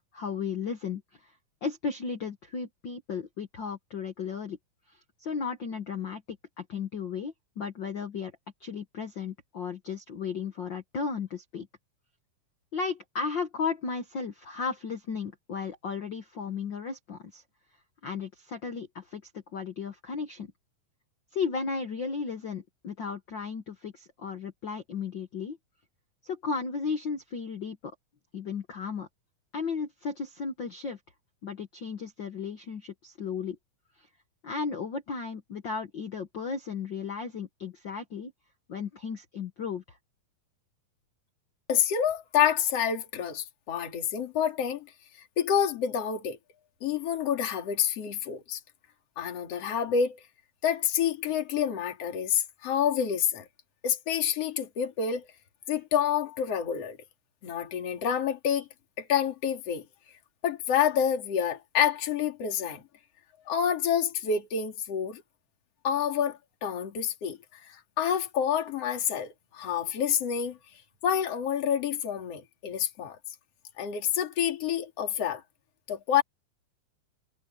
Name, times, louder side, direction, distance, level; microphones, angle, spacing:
voice 1, 0.1-1.3 1.6-4.6 4.9-8.3 8.6-11.7 12.7-17.4 18.0-20.5 21.3-25.6 26.2-27.8 28.3-29.1 29.5-31.0 31.4-33.6 34.0-34.1 34.4-38.3 38.7-40.0, left 5 dB, 80° left, 1.0 m, -35 dB
voice 2, 41.7-44.9 45.4-46.4 46.8-48.6 49.2-50.2 50.6-53.5 53.8-55.3 55.7-57.0 57.4-58.7 59.0-59.9 60.4-62.8 63.5-65.2 65.8-70.6 71.0-73.2 73.8-75.4 75.9-76.2, left 8 dB, 45° left, 3.6 m, -28 dB
omnidirectional pair, 4.2 m